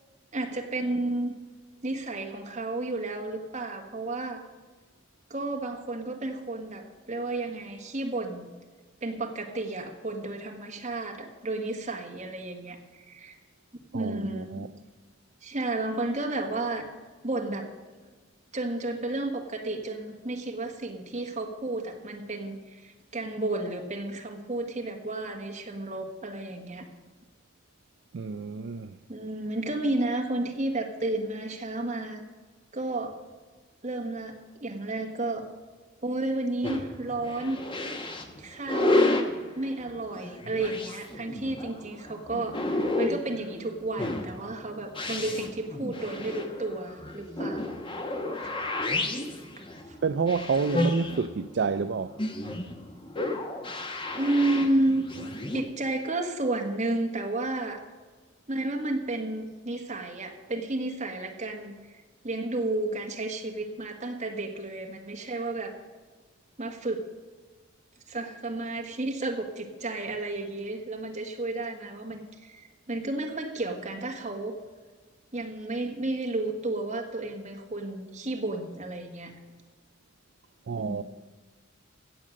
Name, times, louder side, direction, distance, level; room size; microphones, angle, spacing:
voice 1, 0.3-1.3 1.8-4.4 5.3-8.5 9.0-13.4 13.9-14.6 15.4-16.9 17.2-17.7 18.5-26.9 29.1-32.2 32.7-33.2 33.8-35.5 36.0-37.6 38.0-38.1 38.4-39.3 39.6-47.7 48.4-48.5 49.8-50.0 54.2-55.1 55.5-57.8 58.5-65.8 66.6-67.1 68.1-74.6 75.3-79.3 80.8-81.0, right 2 dB, 35° right, 1.6 m, -32 dB
voice 2, 13.9-14.7 28.1-29.0 50.0-52.2 80.7-81.0, right 5 dB, 55° right, 0.4 m, -29 dB
sound 1, 36.6-55.6, left 2 dB, 25° left, 1.1 m, -31 dB
16.0 x 7.6 x 6.4 m
head